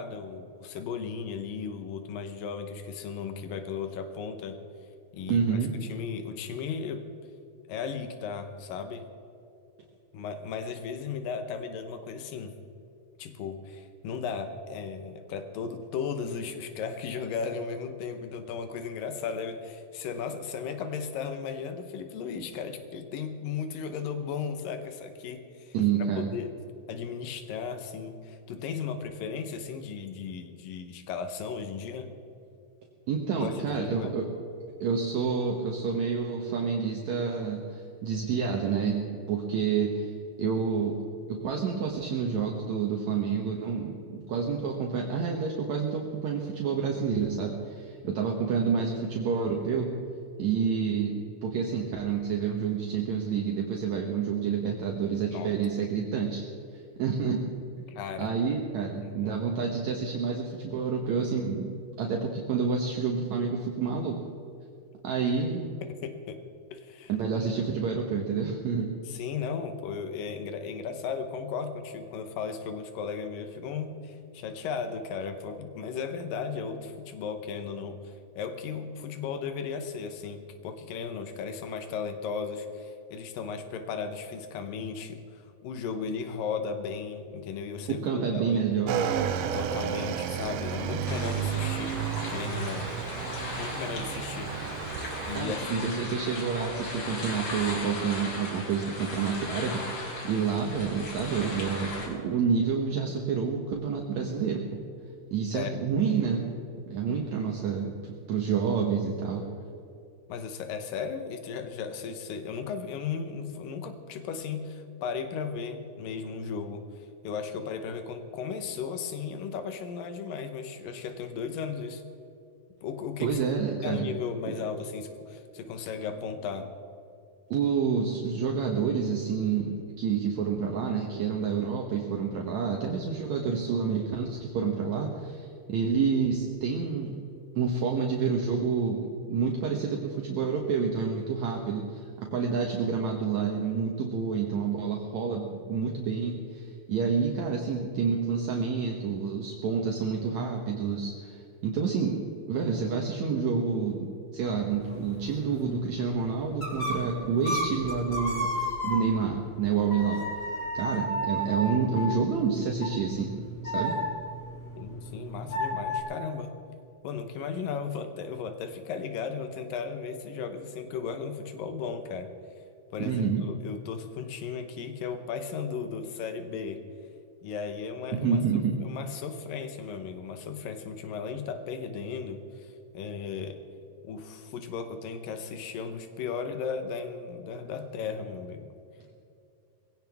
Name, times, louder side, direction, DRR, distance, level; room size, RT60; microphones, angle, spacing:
voice 1, 0.0-4.6 5.1-7.0 7.7-9.1 10.1-12.5 13.2-25.8 26.2-26.6 26.9-32.1 33.4-34.2 55.3-55.5 57.9-58.3 59.0-59.4 65.2-65.3 65.8-66.4 66.7-67.1 69.1-88.7 89.5-92.0 92.3-92.9 93.6-94.5 95.3-96.0 105.5-105.8 110.3-122.0 122.8-123.4 123.8-126.7 164.8-166.5 167.0-172.3 172.9-176.8 177.4-178.4 178.8-183.6 184.0-188.7, left 6 dB, 85° left, 7 dB, 2.7 m, -36 dB
voice 2, 5.3-5.7 25.7-26.3 33.1-34.3 34.8-40.1 40.4-41.0 41.3-49.9 50.4-56.4 57.0-57.4 58.2-61.7 62.0-64.2 65.0-65.7 67.1-68.9 87.9-89.0 95.4-104.6 105.3-106.5 106.9-109.4 123.2-124.1 127.5-137.1 137.6-152.2 152.5-154.1 154.3-160.2 160.7-163.9 173.0-173.4 178.1-178.9, right 6 dB, 65° right, 1 dB, 2.2 m, -28 dB
Motorcycle / Engine, 88.9-95.4, right 8 dB, 85° right, 1.4 m, -32 dB
sound 1, 91.1-102.1, left 2 dB, 60° left, 3.9 m, -37 dB
sound 2, 154.4-159.4 159.9-166.0, equal, 20° left, 3.0 m, -34 dB
21.0 x 16.5 x 3.5 m, 2.6 s
omnidirectional pair, 3.8 m